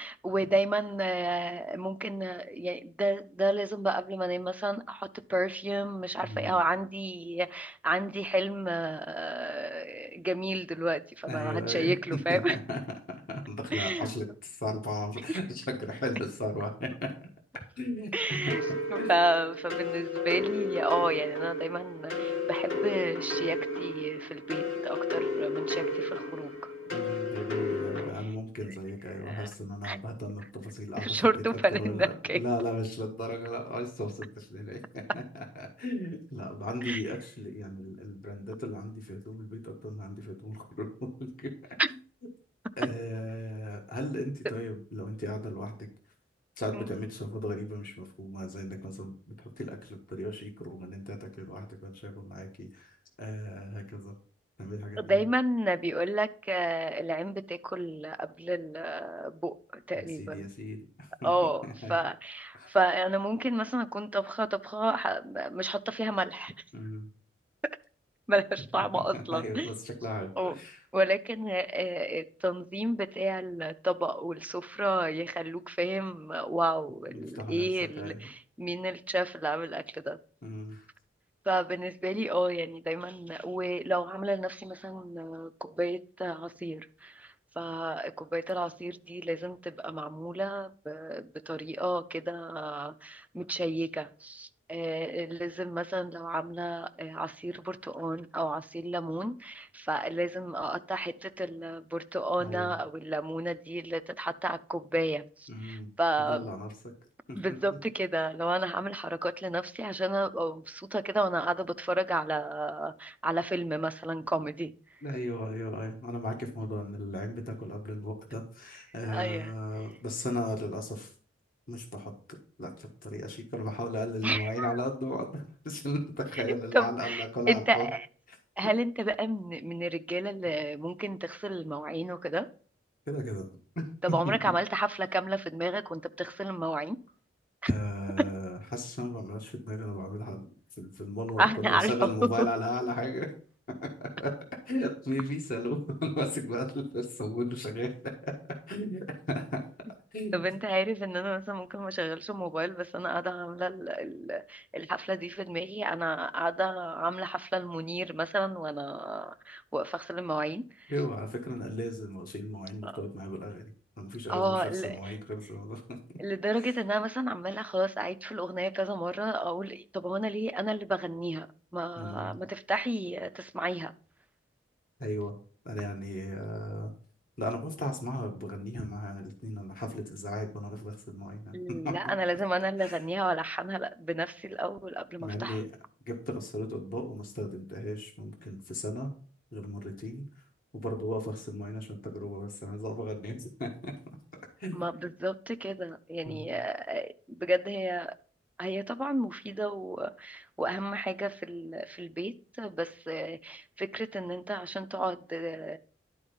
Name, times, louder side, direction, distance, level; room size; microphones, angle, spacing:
voice 1, 0.0-12.6 13.7-14.1 15.3-15.4 18.1-18.6 18.9-26.7 28.6-28.7 29.3-29.5 29.8-30.0 31.0-32.4 36.8-37.0 41.8-41.9 46.7-46.9 55.0-59.5 59.9-60.5 61.2-66.5 68.3-69.7 70.4-70.6 70.9-80.2 81.5-87.3 87.6-105.2 105.6-106.5 107.3-114.7 119.0-119.5 124.2-124.7 126.7-128.1 128.6-132.5 134.0-137.0 137.6-137.7 138.2-138.3 141.4-142.5 150.3-160.6 162.8-163.0 164.3-165.0 166.2-171.5 171.7-173.9 178.8-178.9 181.5-185.6 194.7-198.1 198.6-205.8, right 1 dB, 10° right, 0.4 m, -31 dB
voice 2, 6.2-6.6 11.3-12.8 13.3-17.1 17.8-19.1 26.9-31.2 31.8-41.5 42.8-45.8 46.6-49.1 49.6-52.9 53.2-54.1 54.6-55.0 59.9-61.1 61.6-61.9 62.5-62.7 66.7-67.1 68.8-70.8 77.1-77.7 78.0-78.2 80.4-80.8 102.4-102.7 105.5-105.9 106.3-106.7 107.3-107.4 107.7-107.8 115.0-121.1 121.7-122.1 122.6-122.7 123.0-127.9 133.1-133.4 133.8-133.9 134.2-134.3 137.7-140.4 140.8-143.3 143.8-144.3 144.7-147.9 148.2-148.3 148.7-149.6 150.1-150.4 160.9-163.7 164.0-166.0 166.6-166.7 172.0-172.3 175.0-175.3 175.6-176.9 177.4-181.9 182.8-183.0 185.2-185.7 186.1-189.1 189.5-190.2 190.7-193.9 194.6-194.8 196.2-196.5, left 1 dB, 50° left, 1.4 m, -36 dB
sound 1, 18.5-28.1, left 2 dB, 90° left, 2.4 m, -33 dB
11.0 x 4.4 x 5.3 m
head